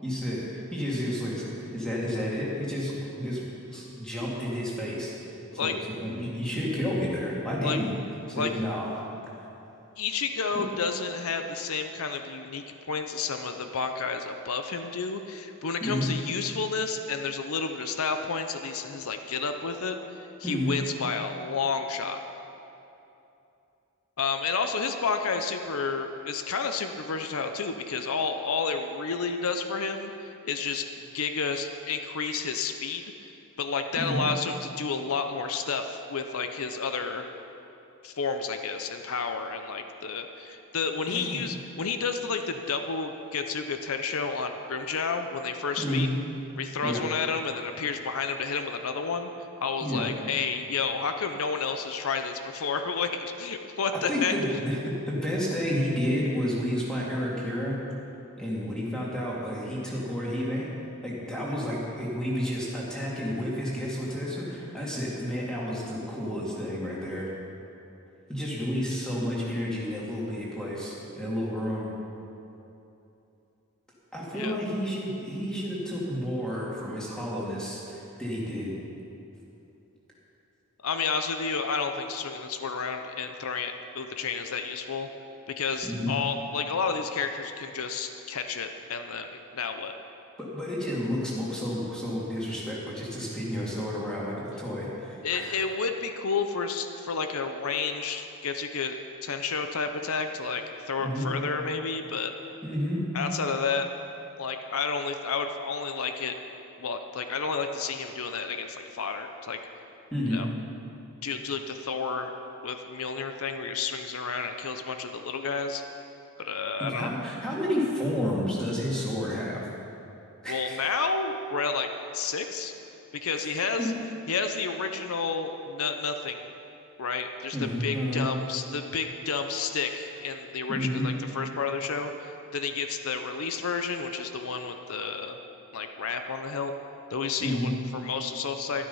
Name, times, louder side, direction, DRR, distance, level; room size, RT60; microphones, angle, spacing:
voice 1, 0.0-5.1 5.6-5.7 6.0-8.0 8.3-9.0 10.5-10.6 15.8-16.1 20.4-20.8 34.0-34.3 41.1-41.4 45.8-46.1 46.8-47.0 49.8-50.1 54.1-57.8 58.4-60.7 61.0-67.3 68.3-71.9 74.1-78.8 85.8-86.1 90.4-95.5 101.0-101.3 102.6-103.0 110.1-110.5 116.8-119.7 120.4-120.8 123.4-123.5 123.8-124.0 127.5-128.3 130.7-131.1 137.4-137.7, equal, 5° left, -6 dB, 2.6 m, -31 dB
voice 2, 10.0-20.0 20.4-22.2 24.2-33.3 33.6-37.2 38.0-46.1 46.6-49.3 49.6-54.3 74.3-74.6 80.8-85.1 85.5-89.9 95.2-102.3 103.1-103.9 104.4-106.4 106.8-109.6 110.3-110.5 111.2-112.3 112.6-115.8 116.4-117.1 120.5-122.7 123.1-123.9 124.3-126.4 127.0-135.4 135.7-136.7 137.1-138.8, left 5 dB, 80° left, 7 dB, 0.7 m, -31 dB
12.5 x 12.0 x 5.6 m, 2.9 s
head